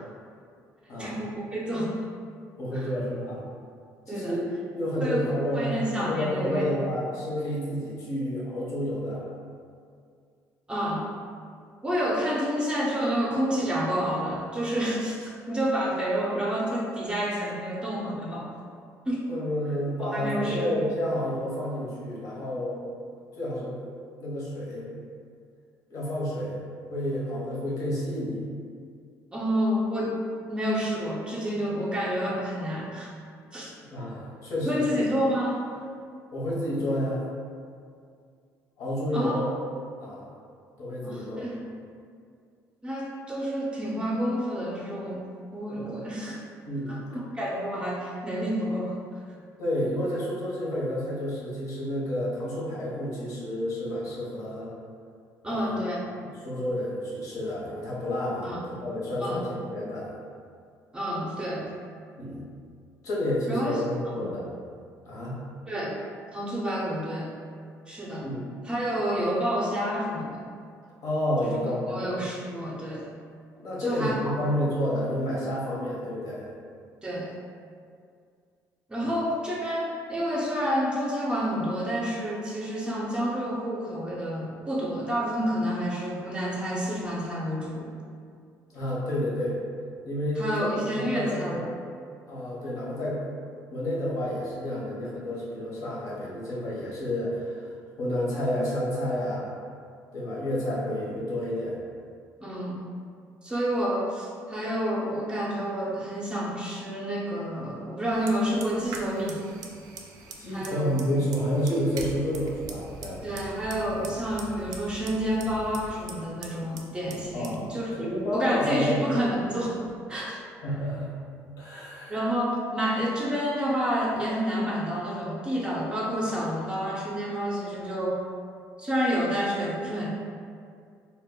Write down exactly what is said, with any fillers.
啊。我不会做。不会做是吧？就是有很多会朋友会很小很多朋友的点的会。话是可以自己去熬猪油的。啊，我有看他们现在就有那个空气炸锅熬的，就是你就把肥肉，然后它底下一层那个洞很好。嗯，我还把肥没有试过。肉煎好以后放进去，然后最好是那个水要放水，会熬的会更细腻。哦，我没有试过，至今就我感觉很难。啊，确你会自己实是。做吗？我会自己做呀，熬猪油哦，啊，都会自己做。那都是挺花功夫的这种，我我嗯，感觉我还能力不够。对，如果在苏州这块有道菜，就是其实那个糖醋排骨其实是蛮适合嗯，啊、对。苏州人去吃的，因为它不辣嘛，嗯它稍微酸酸嗯甜甜的。嗯，对。嗯，这个也其然后实也蛮好做的啊。对，糖醋排骨，对，是的，嗯，还有油爆虾什么的，哦，这油爆虾，种我有试过，对，那这个也就还好。挺方便做的，因为买虾方便，对不对？对。然嗯，后这边因为虽然中餐馆很多，但是其实像江浙沪口味的不多，大部分可能还是湖南菜、四川菜为主，啊，对对对，因为在还有一些粤菜。啊，对，哪怕在国内的话也是一样的，你很多比如上海、北京这块也是湖南菜呀、湘菜呀，对吧？粤菜会会多一点。嗯，所以我还有我感觉我很想吃那个，我不知道你有没有吃过鸡头米，鸡头还有没吃过，好像只有在苏州有是吧？好像。对，还有像比如说生煎包啊什么的那种点心，哦，就是我水煎包感觉自己是不可能做。然后买这边的话也很难买到那种地道的，包括小笼包啊、生煎包，其实就虽然有，但是也不是很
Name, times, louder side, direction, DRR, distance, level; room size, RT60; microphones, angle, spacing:
voice 1, 1.0-2.0 2.7-2.9 4.1-4.4 5.0-6.8 10.7-11.0 11.8-18.5 19.1-19.3 20.0-20.7 29.3-30.2 30.5-33.1 33.5-33.7 34.6-35.6 39.1-39.5 41.0-41.6 42.8-45.2 45.5-46.4 46.9-49.0 55.4-56.0 58.4-58.6 59.2-59.4 60.9-61.7 63.5-63.8 64.1-64.3 65.7-66.0 66.3-67.3 67.9-68.3 68.6-70.4 71.4-71.5 71.9-73.0 73.8-74.3 77.0-77.3 78.9-87.9 90.4-91.7 102.4-102.8 103.4-109.5 110.5-110.9 113.2-118.1 118.3-119.8 120.1-120.4 122.1-128.2 128.8-130.1, equal, 15° right, -4 dB, 0.5 m, -29 dB
voice 2, 2.6-3.4 4.1-9.2 19.3-22.9 23.3-23.9 24.2-24.9 25.9-26.6 26.9-28.4 33.9-34.8 36.3-37.2 38.8-39.5 40.0-40.3 40.8-41.5 46.7-47.0 49.6-54.7 55.5-55.8 56.2-60.1 62.2-62.4 63.0-64.5 65.1-65.4 68.2-68.5 71.0-72.1 73.6-76.5 79.0-79.1 88.7-89.6 90.0-91.6 92.3-93.2 93.7-97.6 98.0-99.5 100.1-101.8 110.4-113.2 117.3-119.0 120.6-121.1 121.6-122.1, left 1 dB, 65° left, -6 dB, 0.8 m, -30 dB
Fire, 108.1-119.9, right 3 dB, 70° right, 0.3 m, -44 dB
2.1 x 2.0 x 3.6 m, 2.2 s
cardioid pair, 100°, 6 cm